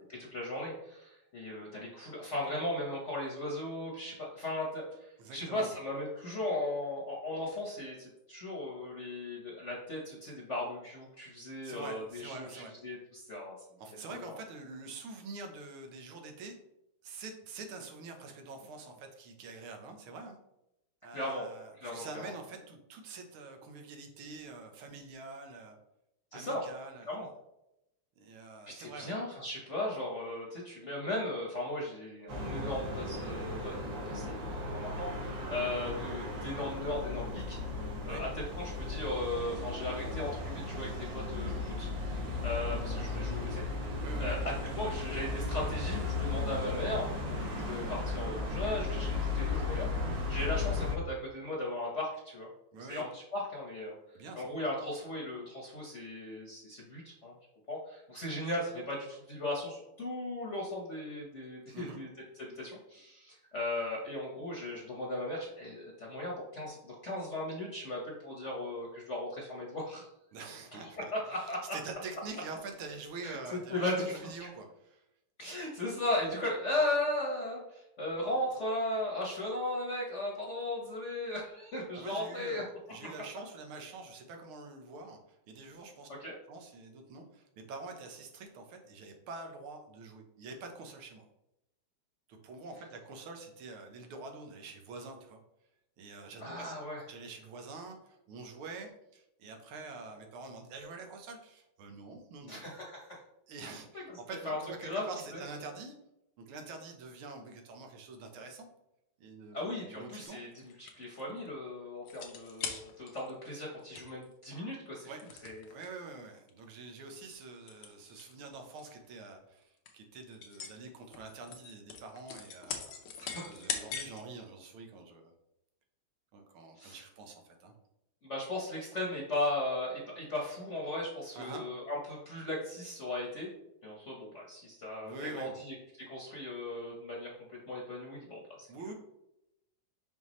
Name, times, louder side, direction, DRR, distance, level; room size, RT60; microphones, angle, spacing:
voice 1, 0.3-13.5 14.2-14.4 21.1-21.5 21.8-22.3 26.3-26.6 27.1-27.3 28.7-33.8 34.0-34.4 34.7-37.6 38.0-41.9 42.4-43.6 44.2-44.4 44.7-49.9 50.3-52.5 52.9-53.9 54.3-57.3 57.7-62.1 62.4-70.0 70.8-71.7 73.2-74.5 75.4-82.6 86.2-86.3 96.4-97.0 102.5-103.1 104.1-104.2 104.4-105.0 105.3-105.4 109.5-115.1 115.4-115.7 123.3-123.5 126.8-127.0 128.2-133.5 133.8-137.3 137.7-138.7, left 1 dB, 45° left, -3 dB, 1.1 m, -37 dB
voice 2, 5.2-5.8 11.4-12.8 13.8-16.6 17.0-20.4 21.0-25.8 26.3-27.2 28.2-29.1 38.1-38.2 44.0-44.4 52.7-53.1 54.2-54.5 61.7-62.0 70.3-71.0 71.3-75.0 82.0-86.1 86.5-91.2 92.3-95.4 96.0-102.6 103.5-105.9 106.4-108.7 109.2-110.4 115.0-115.3 115.7-125.3 126.3-127.7 131.3-131.6 135.0-135.7 138.7-138.9, right 3 dB, 85° right, 4 dB, 1.8 m, -46 dB
sound 1, 32.3-51.0, left 3 dB, 65° right, 1.9 m, -35 dB
sound 2, 110.2-111.2 112.1-113.3 113.6-113.7 114.0-114.3 115.2-115.9 116.5-116.6 117.2-118.3 118.6-118.9 119.4-119.5 119.9-120.7 121.1-124.2 124.7-124.8, left 7 dB, 85° left, 1.7 m, -41 dB
5.8 x 5.5 x 3.1 m, 0.86 s
omnidirectional pair, 2.3 m